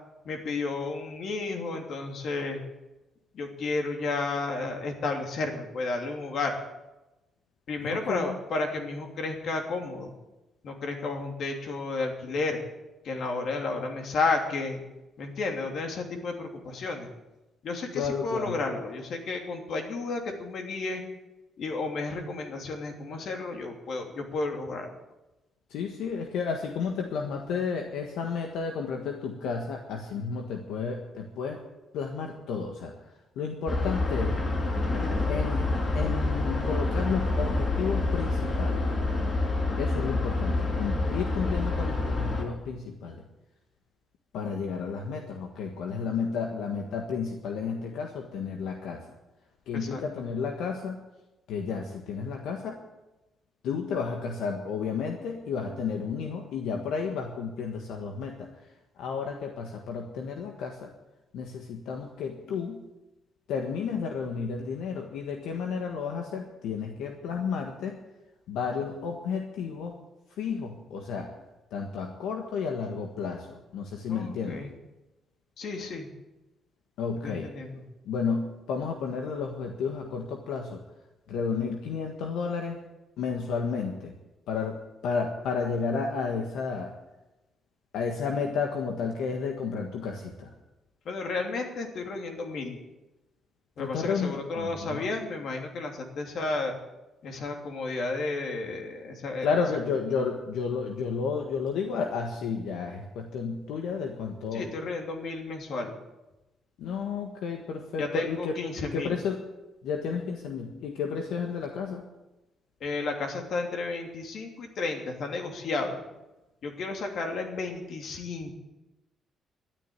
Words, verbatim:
me pidió un hijo, entonces yo quiero ya establecerme, pues darle un hogar. Primero para, para que mi hijo crezca cómodo, no crezca bajo un techo de alquiler, que en la hora de la hora me saque, ¿me entiendes? No tener ese tipo de preocupaciones. Yo sé que claro, sí puedo claro. lograrlo, yo sé que con tu ayuda, que tú me guíes y, o me des recomendaciones de cómo hacerlo, yo puedo, yo puedo lograrlo. Sí, sí, es que así como te plasmaste esa meta de comprarte tu casa, así mismo te puede, te puede plasmar todo. O sea, lo importante es en, en colocar los objetivos principales. Eso es lo importante, ir cumpliendo con los objetivos principales para llegar a las metas. Ok, ¿cuál es la meta? La meta principal en este caso, tener la casa. ¿Qué implica tener la casa? Que ya si tienes la casa, tú te vas a casar, obviamente, y vas a tener un hijo, y ya por ahí vas cumpliendo esas dos metas. Ahora, ¿qué pasa? Para obtener la casa, necesitamos que tú termines de reunir el dinero. ¿Y de qué manera lo vas a hacer? Tienes que plasmarte varios objetivos fijos, o sea, tanto a corto y a largo plazo. No sé si me okay. entiendes. Sí, sí. Ok. Bueno, vamos a ponerle los objetivos a corto plazo. Reunir quinientos dólares mensualmente para, para, para llegar a, a, esa, a esa meta como tal que es de comprar tu casita. Bueno, realmente estoy reuniendo mil. Lo que pasa es que seguro tú no lo sabías, me imagino que lanzaste esa, esa comodidad de... Esa, claro, esa... Yo, yo, yo, lo, yo, lo, yo lo digo así, ya es cuestión tuya de cuánto... Sí, estoy reuniendo mil mensuales. No, ok, perfecto. Ya tengo quince mil. Ya tienes quince mil. ¿Y qué precio es el de la casa? Eh, la casa está entre veinticinco y treinta, está negociable. Yo quiero sacarla en veinticinco.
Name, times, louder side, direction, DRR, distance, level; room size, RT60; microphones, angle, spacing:
voice 1, 0.2-2.6 3.3-6.6 7.7-10.1 10.6-12.6 13.0-14.8 15.2-17.1 17.6-21.0 21.6-24.9 49.7-50.0 74.1-74.7 75.6-76.1 77.2-77.8 91.0-92.8 93.8-96.7 97.2-99.5 104.5-105.9 108.0-109.1 112.8-116.0 116.6-118.5, left 3 dB, 65° left, 3 dB, 3.0 m, -32 dB
voice 2, 7.8-8.4 17.9-18.6 25.7-31.6 31.9-33.1 33.3-34.4 35.3-38.9 39.8-43.2 44.3-49.1 49.7-51.0 51.5-52.8 53.6-58.7 59.0-60.9 61.3-62.8 63.5-68.0 68.5-70.0 70.4-71.3 71.7-73.5 73.7-74.6 77.0-77.5 78.0-80.8 81.3-82.8 83.2-84.1 84.5-86.9 87.9-90.5 93.8-95.1 99.4-104.7 106.8-109.4 109.8-112.0, left 5 dB, 85° left, 3 dB, 1.5 m, -32 dB
sound 1, 33.7-42.4, left 2 dB, 40° left, 5.3 m, -27 dB
12.5 x 10.0 x 9.6 m, 1.0 s
cardioid pair, 90°, 0 cm